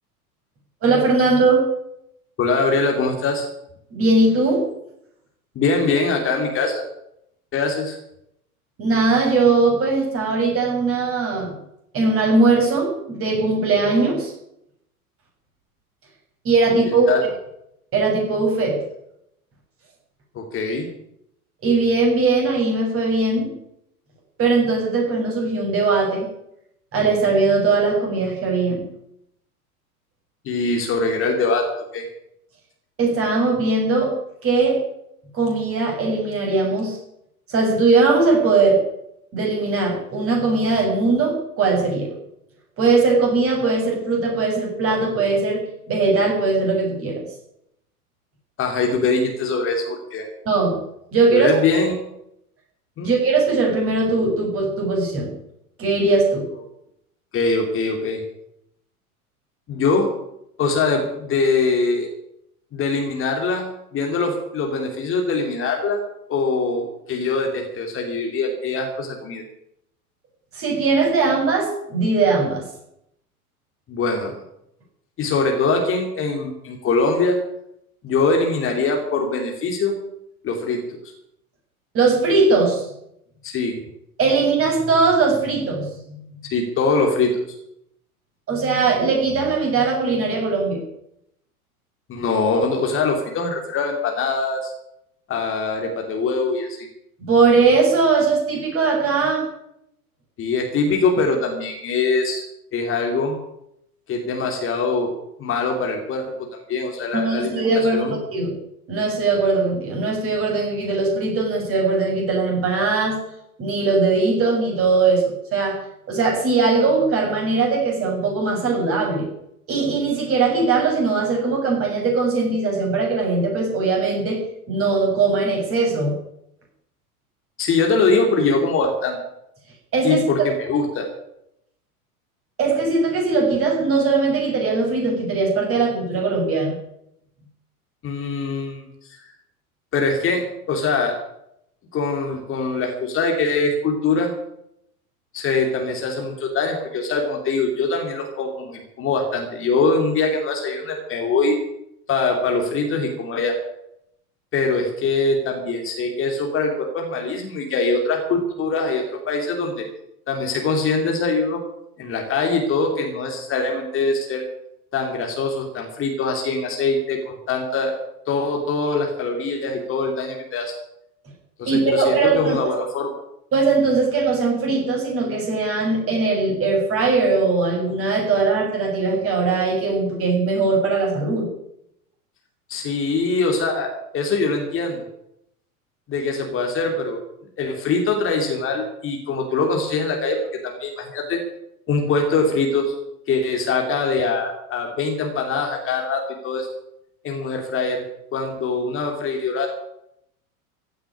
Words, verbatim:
Hola Fernando, Hola Gabriela, ¿cómo estás? bien, ¿y tú? Bien, bien, acá en mi casa. ¿Qué haces? Nada, yo pues estaba ahorita en una, en un almuerzo de cumpleaños y era ¿Y qué tipo buffet, tal? era tipo buffet. Ok. Y bien, bien, ahí me fue bien, pero entonces después nos surgió un debate al estar viendo todas las comidas que habían. ¿Y sobre qué era el debate? Ok. Estábamos viendo qué comida eliminaríamos, o sea, si tuviéramos el poder de eliminar una comida del mundo, ¿cuál sería? Puede ser comida, puede ser fruta, puede ser plato, puede ser vegetal, puede ser lo que tú quieras. Ajá, ¿y tú qué dijiste sobre eso? Porque No, yo tú quiero, eres bien. yo ¿Mm? quiero escuchar primero tu, tu, po- tu posición. ¿Qué dirías tú? Ok, ok, ok. Yo, o sea, de, de, de eliminarla, viendo los, los beneficios de eliminarla, o que yo deteste, o sea, que yo diría que asco esa comida. Si tienes de ambas, di de ambas. Bueno, y sobre todo aquí en, en en Colombia, yo eliminaría por beneficio los fritos. Los fritos. Sí, Eliminas todos los fritos. sí, todos los fritos. O sea, le quitas la mitad de la culinaria a Colombia. No, no, o sea, los fritos me refiero a empanadas, a arepas de huevo y así. Por eso, eso es típico de acá. Y es típico, pero también es, es algo que es demasiado malo para el cuerpo también. O sea, la, No la estoy de acuerdo alimentación, contigo. No estoy de acuerdo contigo. No estoy de acuerdo en que quite los fritos, no estoy de acuerdo en que quite las empanadas, ni los deditos, ni todo eso. O sea, o sea, si algo, buscar maneras de que sea un poco más saludable. Y, y ni siquiera quitarlo, sino hacer como campañas de concientización para que la gente, pues, obviamente, no, no coma en exceso. sí, yo te lo digo porque yo como bastante Es que y siento, porque me gusta. es que siento que si lo quitas, no solamente quitarías los fritos, quitarías parte de la cultura colombiana. Mm, pero es que, o sea, con, con la excusa de que es cultura, se, también se hace mucho daño, porque, o sea, como te digo, yo también los como, me como bastante. Yo un día que no desayuno me voy para los fritos y como allá. Pero es que también sé que eso para el cuerpo es malísimo y que hay otras culturas, hay otros países donde también se consiguen desayunos en la calle y todo, que no necesariamente debe ser tan grasosos, tan fritos así en aceite, con tanta, todo, todas las calorías y todo el daño que te hace. Y Entonces yo pero, siento pero que es una entonces, buena forma. pues entonces que no sean fritos, sino que sean en el air fryer o alguna de todas las alternativas que ahora hay que, que es mejor para la salud. Sí, o sea, eso yo lo entiendo, de que se puede hacer, pero el frito tradicional y como tú lo consigues en la calle, porque también imagínate un puesto de fritos que saca de a, a veinte empanadas a cada rato y todo eso en un air fryer, cuando una freidora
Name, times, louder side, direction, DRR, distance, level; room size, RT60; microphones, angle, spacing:
voice 1, 0.8-1.6 3.9-4.7 8.8-11.5 11.9-14.3 16.4-17.1 17.9-18.8 21.6-23.5 24.4-26.3 26.9-28.9 33.0-34.1 34.4-34.8 35.3-37.0 37.5-38.8 39.3-42.1 42.8-47.2 50.5-50.8 51.1-51.6 53.0-55.3 55.8-56.5 70.5-72.6 81.9-82.8 84.2-86.2 88.5-90.8 97.2-99.5 107.1-108.6 108.9-113.2 113.6-115.2 115.5-119.3 119.7-124.4 124.7-126.2 129.9-130.2 132.6-136.8 171.7-172.6 173.5-181.5, right 3 dB, 30° right, 0 dB, 7.2 m, -20 dB
voice 2, 2.4-3.5 5.5-6.8 7.5-8.0 16.9-17.2 20.3-20.9 30.4-32.0 48.6-50.3 51.3-51.9 53.0-53.1 57.3-58.2 59.7-60.1 60.6-62.1 62.7-66.0 66.3-69.4 73.9-74.3 75.2-77.4 78.0-79.9 80.4-81.0 83.4-83.8 86.5-87.4 92.1-94.7 95.3-96.9 100.4-102.4 102.7-103.4 104.1-105.1 105.4-107.6 107.9-108.1 127.6-129.2 130.0-131.1 138.0-138.9 139.9-141.2 141.9-144.3 145.3-151.6 152.1-153.6 154.5-159.9 160.3-161.6 162.0-164.4 164.9-168.0 168.3-170.7 171.6-173.1 182.7-185.1 186.1-187.2 187.6-191.4 191.9-192.9 193.3-196.7 197.2-198.0 198.3-199.7, left 3 dB, 30° left, 2 dB, 2.9 m, -22 dB
16.0 x 7.9 x 10.0 m, 0.77 s
figure-of-eight pair, 85°, 44 cm